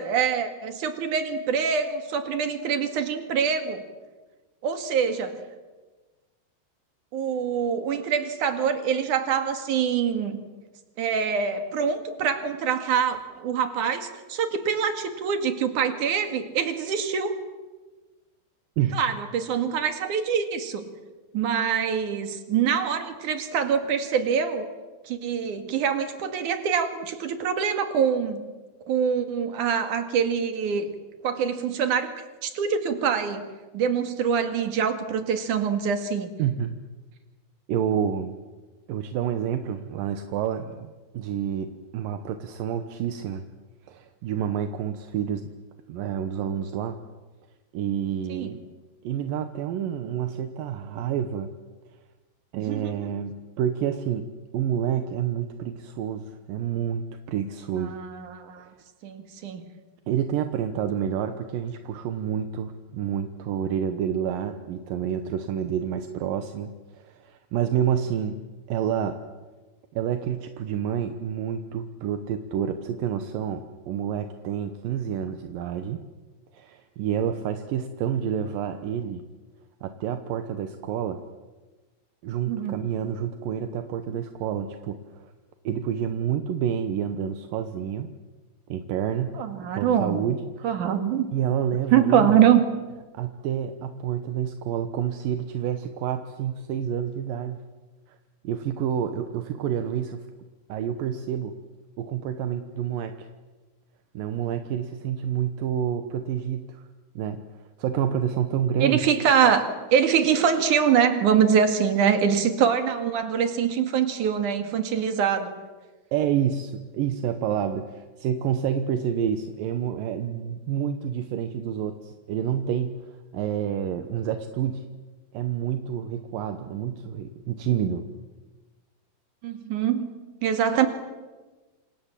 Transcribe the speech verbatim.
é, é seu primeiro emprego, sua primeira entrevista de emprego. Ou seja, o, o entrevistador ele já estava assim... É, pronto para contratar o rapaz, só que pela atitude que o pai teve, ele desistiu. Claro, a pessoa nunca vai saber disso, mas na hora o entrevistador percebeu que, que realmente poderia ter algum tipo de problema com, com, a, aquele, com aquele funcionário, pela atitude que o pai demonstrou ali de autoproteção, vamos dizer assim. Uhum. Eu... Eu vou te dar um exemplo lá na escola de uma proteção altíssima de uma mãe com os filhos, né, um dos alunos lá. E, e me dá até um, uma certa raiva, é, uhum. porque assim, o moleque é muito preguiçoso, é muito preguiçoso. Ah, sim, sim. Ele tem aparentado melhor porque a gente puxou muito, muito a orelha dele lá e também eu trouxe a mãe dele mais próxima. Mas mesmo assim, ela, ela é aquele tipo de mãe muito protetora. Pra você ter noção, o moleque tem quinze anos de idade e ela faz questão de levar ele até a porta da escola, junto, uhum. caminhando junto com ele até a porta da escola. Tipo, ele podia muito bem ir andando sozinho, tem perna, claro. com saúde, claro. e ela leva ele claro. até a porta da escola, como se ele tivesse quatro, cinco, seis anos de idade. Eu fico, eu, eu fico olhando isso, aí eu percebo o comportamento do moleque. Né? O moleque, ele se sente muito protegido, né? Só que é uma proteção tão grande. Ele fica, ele fica infantil, né? Vamos dizer assim, né? Ele se torna um adolescente infantil, né? Infantilizado. É isso, isso é a palavra. Você consegue perceber isso. É, é muito diferente dos outros. Ele não tem é, uma atitude. É muito recuado, é muito tímido. Uhum, exatamente.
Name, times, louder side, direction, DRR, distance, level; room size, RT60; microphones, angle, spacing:
voice 1, 0.0-3.8 4.6-5.4 7.1-10.4 11.0-17.3 18.9-20.9 21.3-24.7 25.0-28.5 28.9-30.9 31.2-33.4 33.7-36.3 48.3-48.6 52.6-53.1 57.9-58.7 59.0-59.6 82.5-82.8 89.3-90.2 90.6-91.3 91.9-92.6 108.8-115.5 129.4-130.1 130.4-130.9, right 7 dB, 50° right, 7 dB, 3.1 m, -24 dB
voice 2, 36.4-36.7 37.7-38.4 38.9-43.5 43.9-45.5 45.9-47.0 47.7-48.6 49.0-51.5 52.5-54.3 54.5-57.9 60.1-68.4 68.7-69.2 69.9-76.0 76.5-79.2 79.8-81.2 82.2-85.3 85.6-88.1 88.7-89.4 89.7-90.8 91.3-92.3 93.1-97.6 98.4-100.2 100.7-101.6 102.0-103.3 104.1-106.9 107.2-107.4 107.8-109.0 116.1-124.9 125.3-128.0, right 9 dB, 70° right, 7 dB, 2.3 m, -28 dB
27.5 x 27.5 x 7.4 m, 1.2 s
omnidirectional pair, 5.0 m